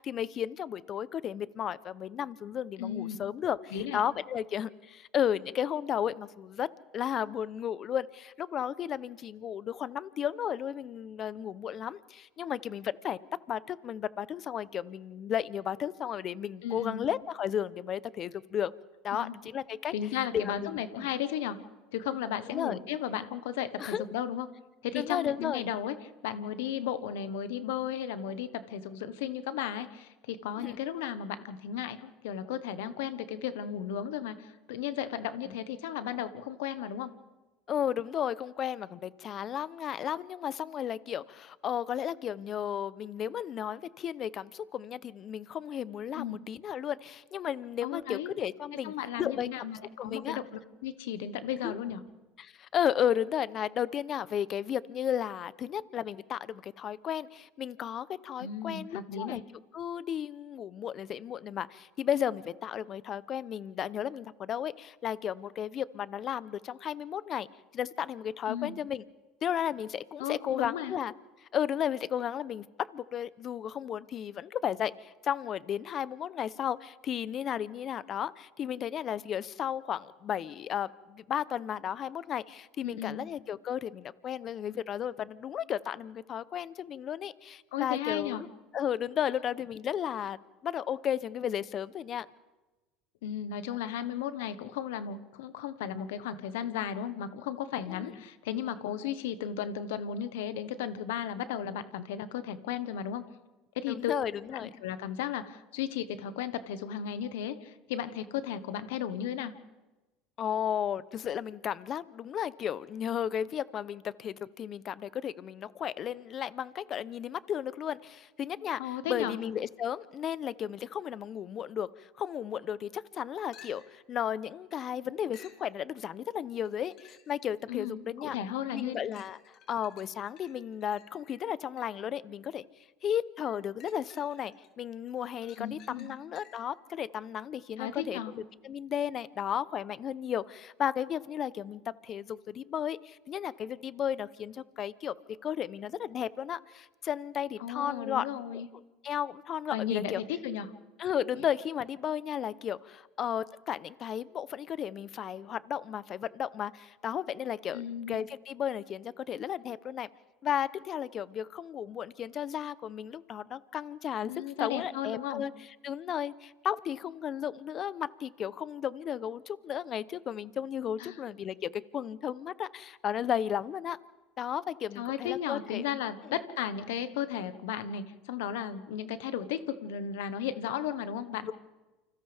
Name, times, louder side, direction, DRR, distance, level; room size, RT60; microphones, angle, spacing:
voice 1, 0.0-6.7 6.9-13.2 13.5-18.7 19.0-19.9 20.3-21.1 22.5-22.8 23.8-24.0 24.9-25.6 30.6-30.8 35.5-35.6 37.7-49.7 50.0-50.4 51.6-51.8 52.4-59.4 59.7-67.5 67.7-69.0 69.4-71.1 71.5-72.7 72.9-88.5 88.7-90.4 90.6-92.3 97.9-98.2 103.9-104.7 110.4-128.4 128.7-129.4 129.7-132.6 133.0-145.2 145.4-148.3 148.5-148.6 149.0-150.2 151.0-157.8 158.1-160.1 160.4-164.3 164.6-165.5 165.8-174.0 174.4-175.8 181.5-181.6, left 9 dB, 45° left, 17 dB, 0.8 m, -34 dB
voice 2, 2.8-3.2 3.7-4.0 16.6-17.1 19.1-19.3 19.9-21.6 21.9-24.5 24.8-25.9 26.2-37.1 46.1-46.4 47.8-48.3 48.8-52.0 58.4-59.4 68.5-68.8 70.2-70.9 82.8-83.2 87.7-88.4 93.2-103.2 103.7-104.2 104.5-109.5 118.8-119.4 127.7-129.0 135.6-136.2 137.8-138.3 147.6-148.7 149.7-150.7 157.7-158.2 164.3-165.4 171.0-171.2 175.0-181.5, left 9 dB, 85° left, 12 dB, 1.3 m, -35 dB
sound 1, 123.5-124.1 125.3-125.7 126.6-127.4 128.0-128.1 129.1-132.1 133.5-134.7 135.1-136.8 140.5-140.6, left 9 dB, 60° left, 3.4 m, -57 dB
29.0 x 26.0 x 3.5 m, 1.1 s
supercardioid pair, 100°, 0 cm